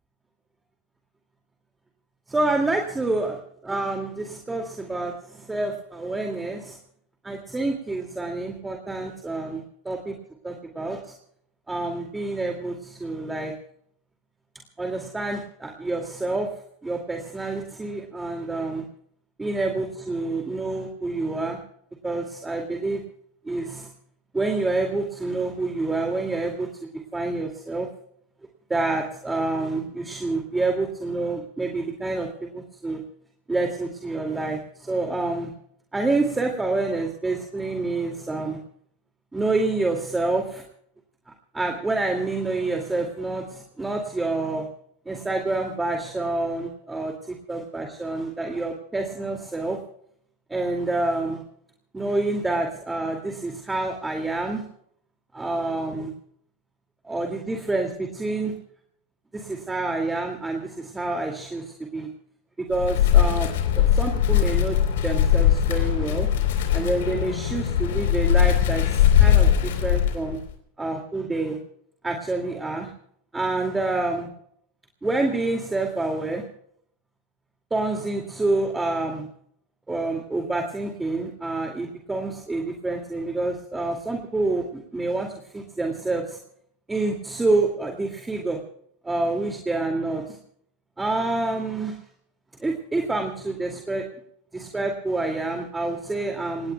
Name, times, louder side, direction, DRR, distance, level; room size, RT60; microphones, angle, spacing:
voice 1, 2.3-3.4 3.7-6.8 7.2-10.1 10.4-11.1 11.7-13.5 14.8-16.5 16.8-18.8 19.4-21.6 22.0-23.0 23.4-23.9 24.3-26.7 27.1-27.9 28.7-33.0 33.5-35.5 35.9-38.6 39.3-40.6 41.5-44.7 45.1-49.8 50.5-51.4 51.9-54.6 55.3-56.1 57.0-58.5 59.3-62.1 62.7-63.5 63.7-64.8 65.0-66.3 66.7-70.4 70.8-71.6 72.0-72.9 73.3-74.3 75.0-76.5 77.7-79.3 79.9-85.3 85.5-86.4 86.9-88.6 89.0-90.4 91.0-92.0 92.6-94.0 94.5-96.7, right 2 dB, 10° right, 2 dB, 2.4 m, -27 dB
Wind, 62.7-70.5, left 10 dB, 85° left, 3.9 m, -20 dB
28.0 x 18.5 x 2.3 m, 0.69 s
supercardioid pair, 130°, 0 cm